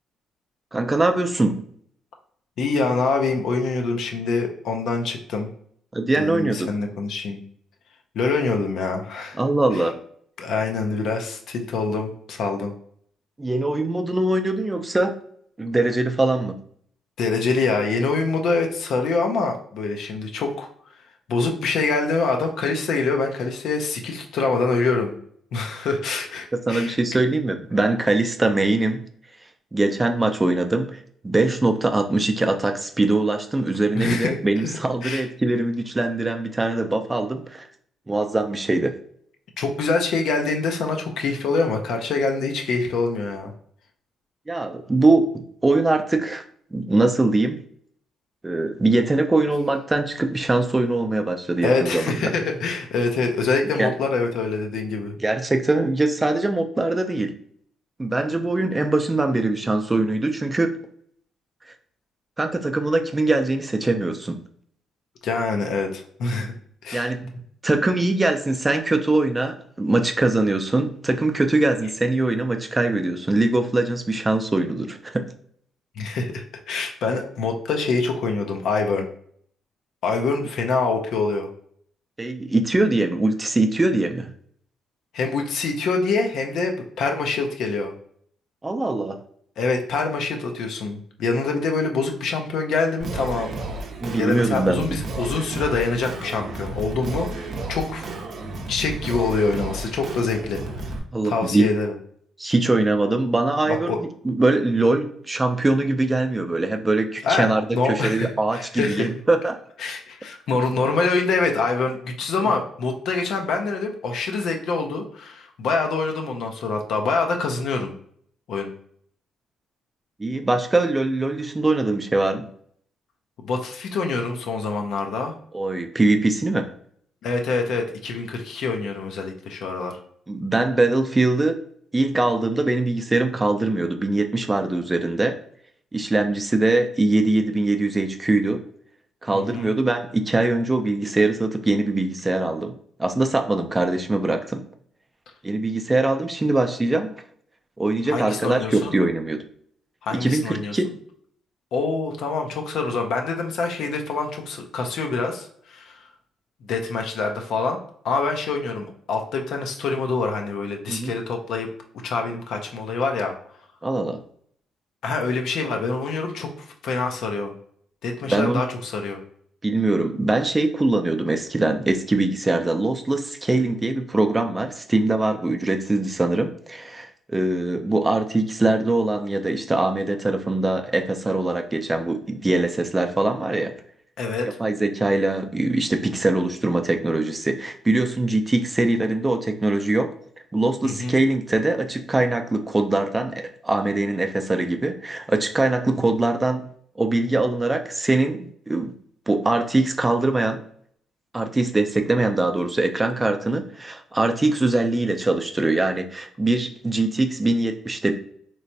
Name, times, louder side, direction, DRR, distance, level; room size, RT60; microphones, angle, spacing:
voice 1, 0.7-1.6 5.9-6.7 9.4-10.0 13.4-15.1 15.6-16.6 26.5-29.1 29.7-37.7 38.1-39.0 44.5-46.4 46.7-47.6 48.4-52.2 53.8-53.9 55.2-57.3 58.0-60.7 62.4-64.4 66.9-67.3 67.6-75.3 82.2-84.3 88.6-89.2 94.0-95.0 101.1-101.7 102.4-109.6 120.2-122.5 125.5-126.7 130.3-131.6 131.9-135.3 135.9-138.6 139.2-142.7 143.0-144.6 145.4-147.1 147.8-149.5 150.1-150.9 160.9-161.1 163.8-164.2 168.3-168.6 169.6-183.7 184.4-190.1 190.5-196.7 197.0-198.9 199.3-200.6 201.3-208.1, right 2 dB, 20° right, 6 dB, 0.4 m, -22 dB
voice 2, 2.6-5.5 6.2-7.4 8.1-9.4 9.7-9.9 10.4-12.7 17.2-20.7 21.3-25.2 25.5-27.0 33.9-35.3 39.6-43.5 51.6-55.1 65.2-66.5 66.8-67.1 76.0-79.1 80.0-81.5 85.1-87.9 89.6-93.5 94.2-98.1 98.7-100.6 101.2-101.9 103.6-104.0 107.2-109.1 109.8-117.9 118.5-118.7 123.4-125.3 127.2-130.0 139.3-139.7 148.1-149.0 150.0-150.7 151.7-156.1 156.6-157.8 158.0-161.7 162.0-163.3 165.0-167.5 168.0-169.2 184.2-184.6 190.8-191.2, left 4 dB, 75° left, 3 dB, 0.5 m, -25 dB
Singing, 93.0-101.0, right 2 dB, 60° right, 0.6 m, -32 dB
3.2 x 3.0 x 2.7 m, 0.62 s
cardioid pair, 90°, 0 cm